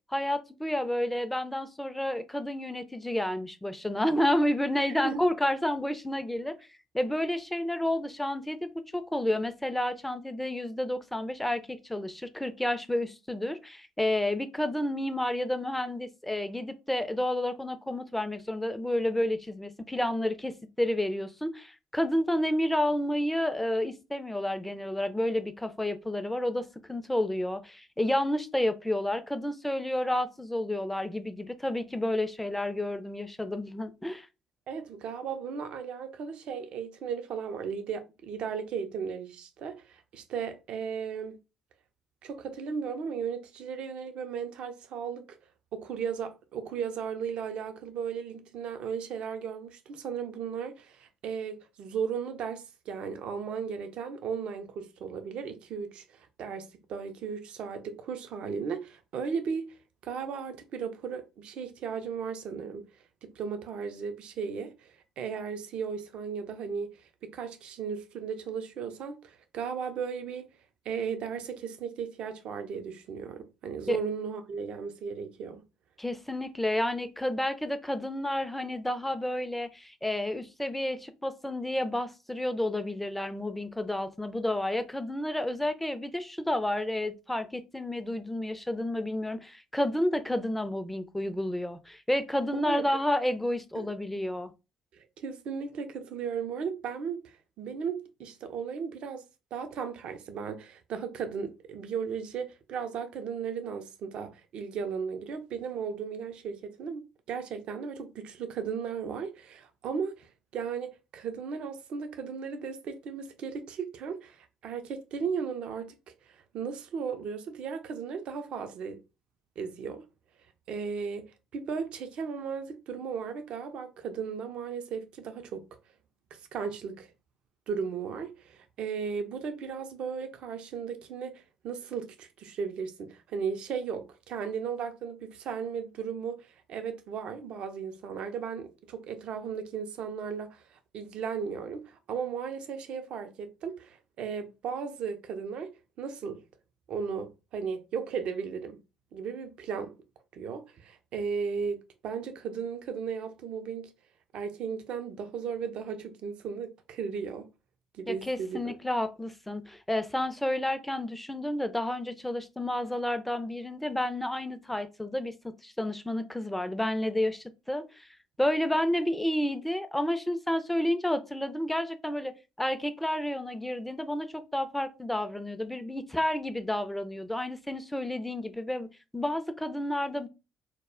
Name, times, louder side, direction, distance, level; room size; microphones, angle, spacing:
voice 1, 0.1-6.5 6.9-34.3 73.9-74.0 76.0-94.5 158.1-168.1 168.4-178.9 179.1-180.3, left 1 dB, 5° left, 0.4 m, -30 dB
voice 2, 4.9-5.2 34.7-41.4 42.2-45.4 45.7-59.7 60.0-62.9 63.2-70.5 70.9-75.6 92.5-92.8 93.8-93.9 94.9-99.2 99.5-107.0 107.3-115.9 116.3-119.0 119.6-120.0 120.7-125.7 126.3-127.1 127.7-145.7 146.0-146.4 146.9-148.8 149.1-149.9 150.3-153.9 154.3-157.5 158.0-158.8, right 6 dB, 60° right, 0.4 m, -36 dB
2.1 x 2.1 x 3.5 m
hypercardioid pair, 55°, 2 cm